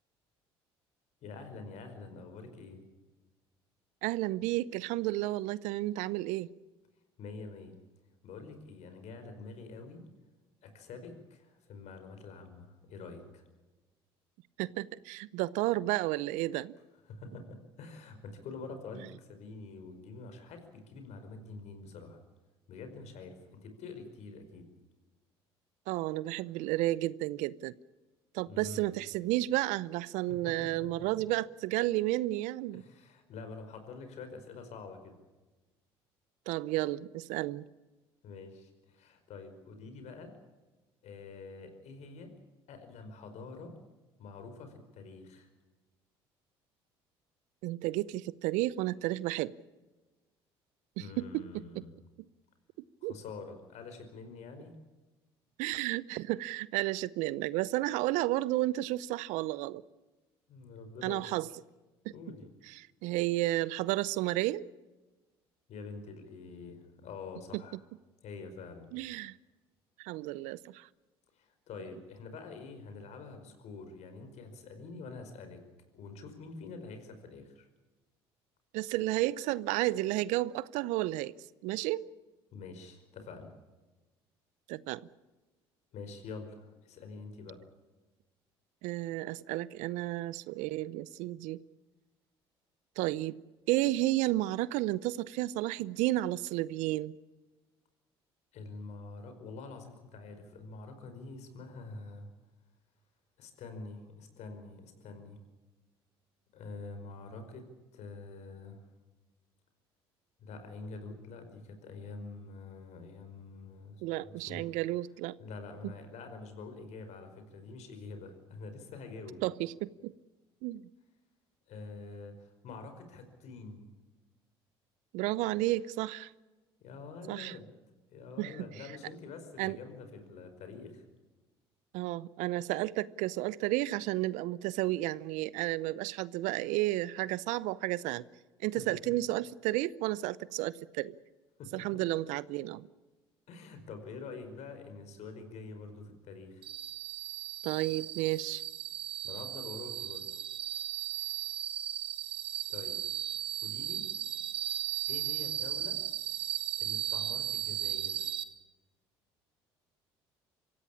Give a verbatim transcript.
يا أهلًا، يا أهلًا، أخبارِك إيه؟ أهلًا بيك، الحمد لله والله تمام، أنت عامل إيه؟ مِيّة، مِيّة. باقول لِك إيه، أنا جاي على دماغي أوي أكسبِك في المعلومات العامة، إيه رأيِك؟ ده طار بقى والّا إيه ده؟ ما أنتِ كل مرّة بتقعدي تكسبيني وتجيبي مش عارف بتجيبي المعلومات دي منين بصراحة، بجد مش عارف، أنتِ بتقري كتير أكيد. آه، أنا باحب القراية جدًا، جدًا. طب بس ما إمم. تحسدنيش بقى لأحسن المرّة دي بقى تجلي منّي يعني. لأ، ما أنا محضّر لِك شوية أسئلة صعبة كده. طب يالّا اسألني. ماشي. طيب قولي لي بقى آآ، إيه هي أقدم حضارة معروفة في التاريخ؟ أنت جيت لي في التاريخ وأنا التاريخ باحبه. إمم. خسارة، قلشت مني يعني؟ قلشت منّك، بس أنا هاقولها برضه وأنت شوف صح والّا غلط. إمم، ربنا أنا وحظي. يستر. قولي. هي الحضارة السومرية؟ يا بنت الإيه، آه صح، هي فعلًا. الحمد لله صح. طيب إحنا بقى إيه، هنلعبها بscore يعني أنتِ هتسأليني وأنا هاسألِك، ونشوف مين فينا اللي هيكسب في الآخر. بس اللي هيكسب عادي، اللي هيجاوب أكتر هو اللي هيكسب، ماشي؟ ماشي، اتفقنا. اتفقنا. ماشي يالّا، اسأليني أنتِ بقى. آآ أسألك أنا سؤال يا سيدي. طيب إيه هي المعركة اللي انتصر فيها صلاح الدين على الصليبيين؟ المعر والله العظيم كنت عارف، المعركة دي اسمها استني، استني، استني، آآ معركة آآ لأ عين جالوت لأ، دي كانت أيام أيام لأ مش عين العثمانيين. جالوت لأ. لا، لأ، أنا لأ، أنا مش باقول إجابة على فكرة، دي مش إجابة، أنا لسه هاجاوب. طيب. آآ معركة حطين. برافو عليك صح. يا صح. ولد، يا ولد، لأ مش أنتِ بس اللي أن جامدة في التاريخ. آه، أنا سألتك سؤال تاريخ عشان نبقى متساوي يعني آآ ما يبقاش حد بقى إيه حاجة صعبة وحاجة سهلة. أنت سألتني سؤال في التاريخ وأنا سألتك سؤال في التاريخ. بس الحمد لله متعادلين أهو. طب إيه رأيِك بقى إن السؤال الجاي برضه في التاريخ؟ طيب ماشي. ما أنا هافضل وراكِ برضه. طيب قولي لي إيه هي الدولة اللي استعمرت الجزاير؟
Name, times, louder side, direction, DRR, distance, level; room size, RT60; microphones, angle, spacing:
voice 1, 1.2-2.8 7.2-7.8 8.2-10.0 10.6-13.4 17.1-22.2 22.7-24.7 28.5-29.0 30.3-30.7 32.7-35.2 38.2-40.3 41.0-42.3 42.7-43.7 44.2-45.5 51.0-51.9 53.0-54.7 60.5-61.3 62.1-62.5 65.7-67.8 68.2-68.9 71.3-75.6 75.9-77.7 82.5-83.5 85.9-87.6 98.5-102.3 103.4-105.4 106.5-108.8 110.4-114.0 114.2-114.6 115.4-119.4 121.7-123.8 126.8-127.7 128.1-131.1 141.6-141.8 143.5-146.7 149.2-150.3 152.7-153.0 153.6-154.1 155.1-156.0 156.8-158.3, left 4 dB, 60° left, 8 dB, 5.1 m, -46 dB
voice 2, 4.0-6.5 14.6-16.7 25.9-27.7 28.3-32.8 36.5-37.7 47.6-49.5 51.0-51.8 53.0-53.1 55.6-59.8 61.0-61.5 62.0-62.1 62.7-64.6 67.5-67.6 68.9-69.4 70.0-70.9 78.7-81.3 81.6-82.1 84.7-85.1 88.8-91.6 93.0-97.1 114.0-115.4 115.8-115.9 119.4-120.1 120.6-120.9 125.1-126.3 127.3-127.6 128.4-128.9 129.6-129.8 131.9-138.3 138.6-141.2 141.7-142.9 147.6-148.6, right 17 dB, 70° right, 21 dB, 0.7 m, -32 dB
sound 1, 146.6-158.4, right 12 dB, 85° right, 1.2 m, -36 dB
25.0 x 16.0 x 8.6 m, 1.2 s
hypercardioid pair, 60°, 13 cm